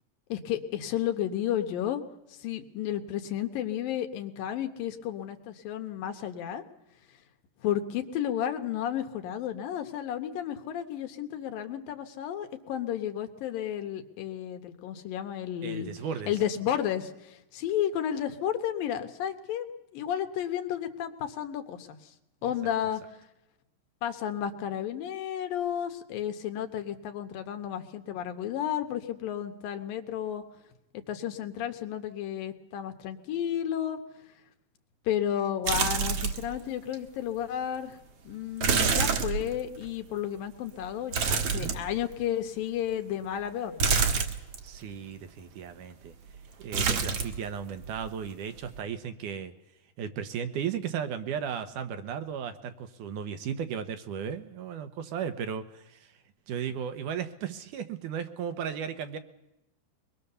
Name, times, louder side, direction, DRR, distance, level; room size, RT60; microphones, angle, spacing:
voice 1, 0.3-2.0 2.3-6.6 7.6-15.9 16.3-19.7 19.9-22.1 22.4-23.0 24.0-30.4 31.1-34.0 35.1-38.0 38.2-43.8, left 10 dB, 80° left, 7 dB, 3.1 m, -32 dB
voice 2, 15.6-16.3 22.4-22.5 41.4-41.7 44.6-46.1 46.6-49.5 50.0-56.1 56.5-59.2, right 7 dB, 70° right, 9 dB, 2.4 m, -35 dB
sound 1, 35.6-36.6 36.9-37.0 38.6-39.9 41.1-42.2 43.8-44.6 46.7-47.4 47.7-48.3 48.6-48.8, right 5 dB, 55° right, 2.2 m, -27 dB
23.0 x 21.5 x 6.9 m, 0.89 s
omnidirectional pair, 4.0 m